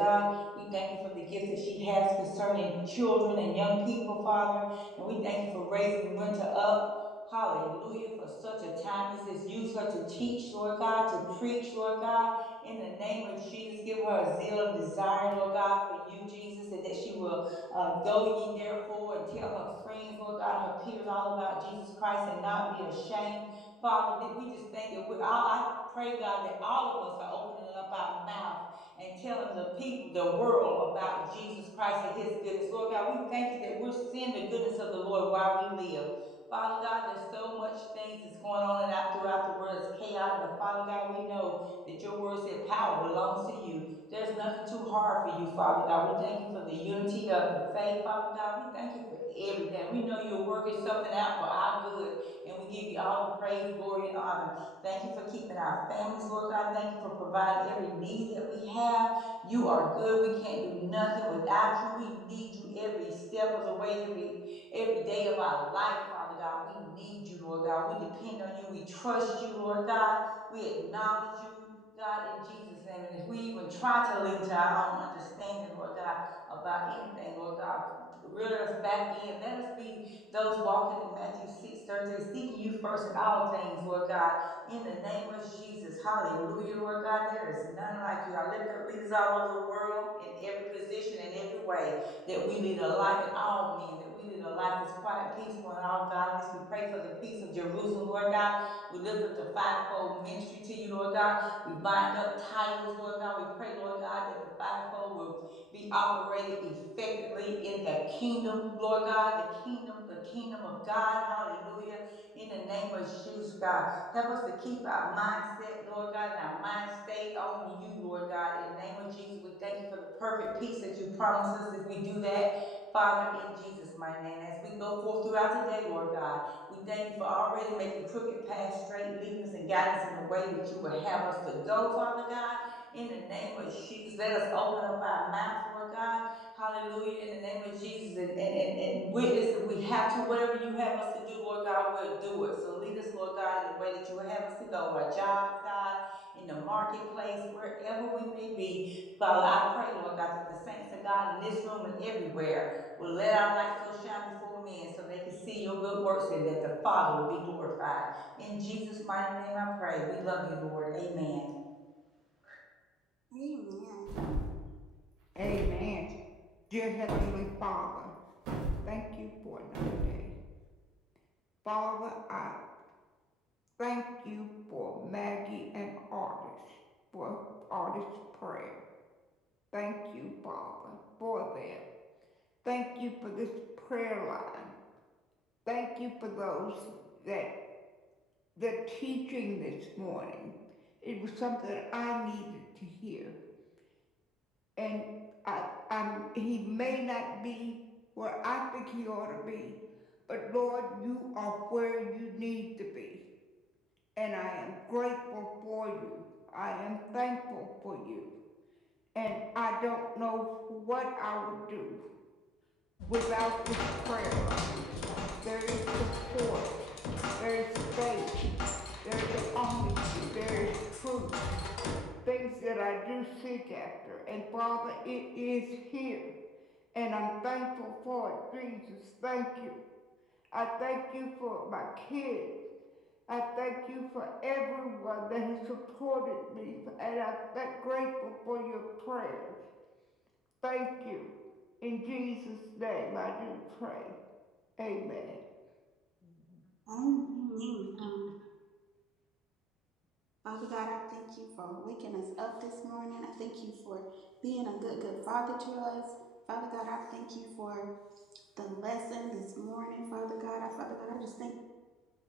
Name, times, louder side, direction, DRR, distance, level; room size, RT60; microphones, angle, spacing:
voice 1, 0.0-6.8 7.3-25.6 25.9-28.5 29.0-36.1 36.5-41.5 41.9-43.8 44.1-54.5 54.8-70.2 70.5-71.7 72.0-76.1 76.5-84.3 84.6-94.7 95.0-105.3 105.7-112.0 112.3-126.4 126.7-152.6 153.0-155.2 155.5-158.1 158.4-161.5, equal, 10° right, -6 dB, 1.2 m, -33 dB
voice 2, 163.3-164.2 246.9-248.3 250.4-256.0 256.5-257.9 258.6-261.5, right 5 dB, 60° right, 3 dB, 0.4 m, -39 dB
sound 1, 164.1-164.6 165.4-165.8 167.1-167.3 168.5-168.8 169.7-170.2, right 1 dB, 80° right, 0.7 m, -33 dB
voice 3, 165.4-166.1 166.7-168.1 168.9-170.3 171.6-172.5 173.8-176.8 177.1-177.4 177.7-178.0 178.4-178.7 179.7-181.8 182.6-183.5 183.8-184.7 185.7-187.5 188.6-190.5 191.0-193.3 194.8-195.1 195.4-195.6 195.9-197.8 198.2-199.7 200.3-203.1 204.2-206.2 206.5-208.2 209.1-212.0 213.1-214.9 215.4-216.6 217.4-218.3 219.0-221.3 222.3-226.2 226.9-229.7 230.5-232.5 233.3-239.6 240.6-241.3 241.8-244.1 244.8-245.4 246.2-246.6, left 1 dB, 20° left, 0 dB, 0.4 m, -37 dB
sound 2, 213.0-222.0, left 2 dB, 75° left, 0.5 m, -36 dB
3.6 x 2.1 x 3.7 m, 1.4 s
cardioid pair, 125°, 0 cm